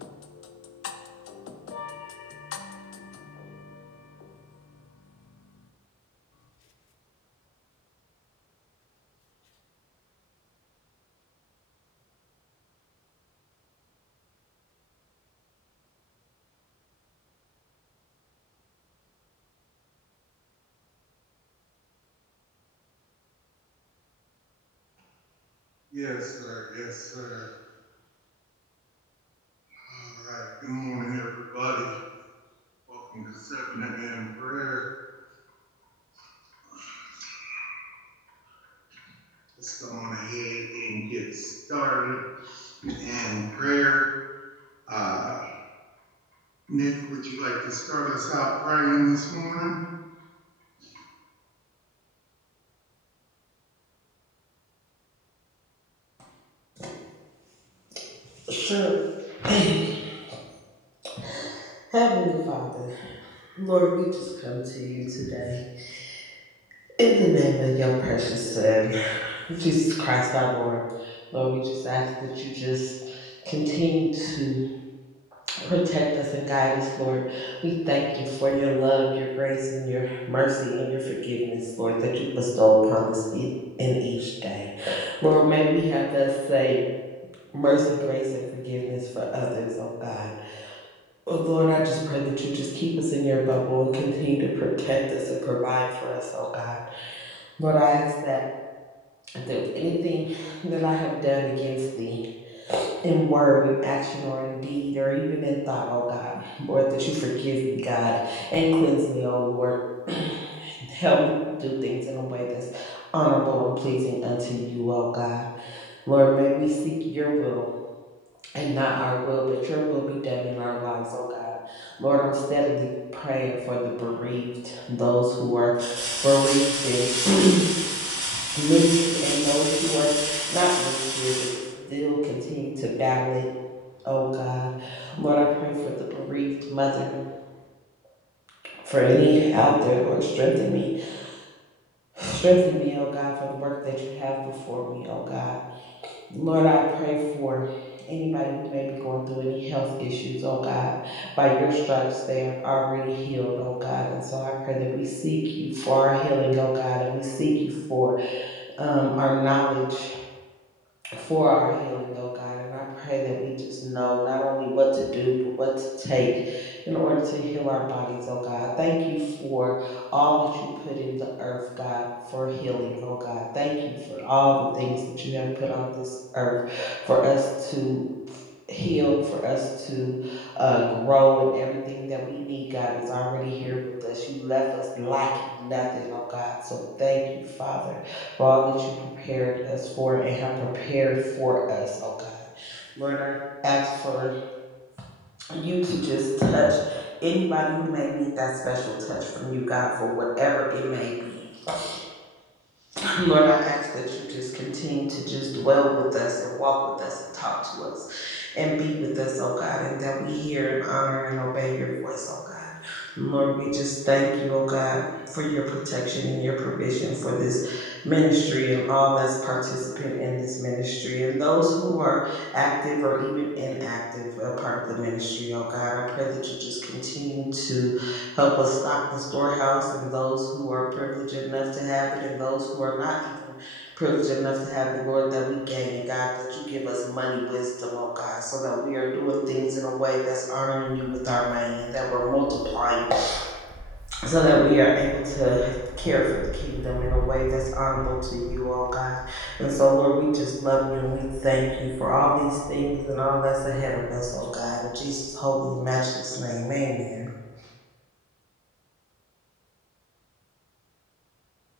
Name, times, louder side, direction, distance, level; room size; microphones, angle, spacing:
voice 1, 0.0-4.9, left 6 dB, 70° left, 0.3 m, -42 dB
voice 2, 25.9-27.5 29.7-32.0 32.9-34.8 36.2-36.3 36.7-37.8 38.9-39.0 39.6-44.1 44.9-45.6 46.7-49.8 50.8-50.9, right 1 dB, 45° right, 1.0 m, -30 dB
voice 3, 58.4-60.4 61.2-66.3 67.0-74.6 75.6-83.5 83.8-86.9 87.5-90.8 91.3-98.4 99.3-109.8 110.1-117.7 118.5-127.9 128.5-131.5 131.9-133.4 134.0-137.2 138.7-141.4 142.1-160.2 161.1-172.1 172.3-178.4 178.7-187.2 187.5-193.4 193.6-194.4 195.5-202.0 202.9-215.0 215.3-243.5 244.2-257.3, equal, 15° right, 0.8 m, -25 dB
sound 1, 124.0-124.5 125.0-125.1 125.7-132.4 134.2-134.3 134.8-135.8 137.2-137.3, right 1 dB, 70° right, 1.5 m, -29 dB
Wind, 240.9-255.8, equal, 85° right, 0.5 m, -37 dB
4.1 x 3.4 x 2.9 m
head